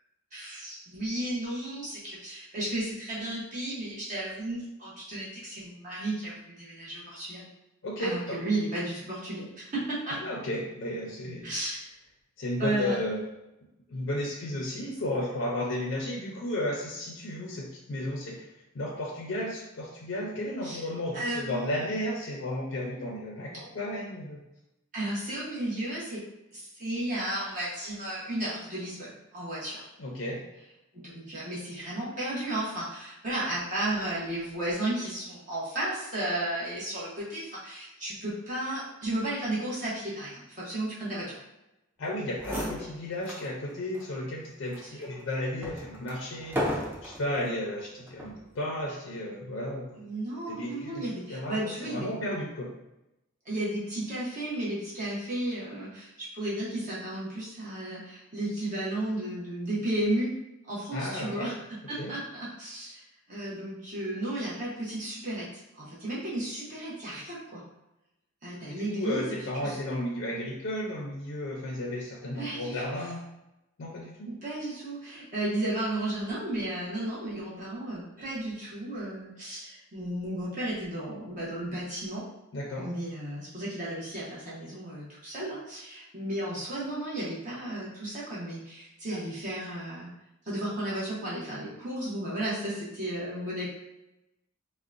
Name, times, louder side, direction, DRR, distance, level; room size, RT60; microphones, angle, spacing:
voice 1, 0.3-7.5 8.0-10.2 11.4-11.8 12.6-13.0 20.6-20.8 21.1-21.9 24.9-26.2 26.5-29.9 30.9-41.4 44.8-45.0 50.0-52.2 53.4-60.3 60.6-63.0 63.3-65.5 65.8-67.6 68.4-69.4 69.6-69.8 72.3-73.0 74.3-82.2 82.8-90.1 90.4-93.7, right 1 dB, 35° right, -8 dB, 0.8 m, -34 dB
voice 2, 7.8-8.4 10.2-11.5 12.4-13.2 13.9-18.5 18.7-24.4 30.0-30.4 42.0-50.0 50.5-52.7 60.9-61.6 61.9-62.1 68.7-73.2 73.8-74.3 82.5-82.9, left 1 dB, 60° left, -2 dB, 0.4 m, -33 dB
sound 1, 42.1-42.2 42.3-43.5 43.9-44.1 44.7-47.3 48.1-48.4, equal, 10° right, 0.3 m, -34 dB
3.7 x 2.1 x 2.4 m, 0.92 s
head